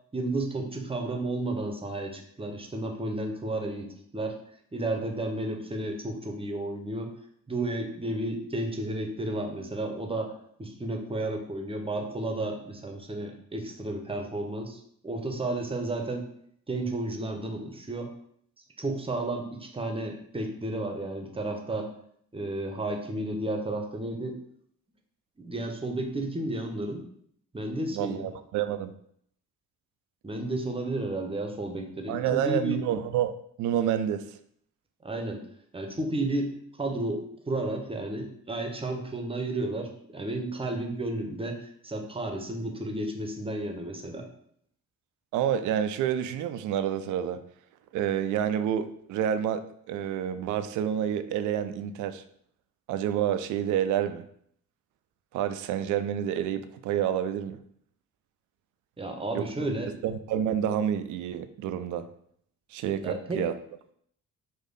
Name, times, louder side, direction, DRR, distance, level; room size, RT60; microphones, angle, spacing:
voice 1, 0.1-4.4 4.7-7.1 7.5-16.3 16.7-18.1 18.8-21.9 22.3-24.4 25.4-27.1 27.5-28.3 30.2-32.8 35.0-35.4 35.7-44.3 59.0-59.9 63.0-63.4, right 2 dB, 10° right, 3 dB, 0.7 m, -32 dB
voice 2, 27.9-28.9 32.1-34.4 45.3-47.4 47.9-52.2 52.9-54.2 55.3-57.6 59.3-59.5 59.9-62.1 62.7-63.5, right 9 dB, 40° right, 10 dB, 0.4 m, -28 dB
4.2 x 2.6 x 3.8 m, 0.66 s
figure-of-eight pair, 40°, 49 cm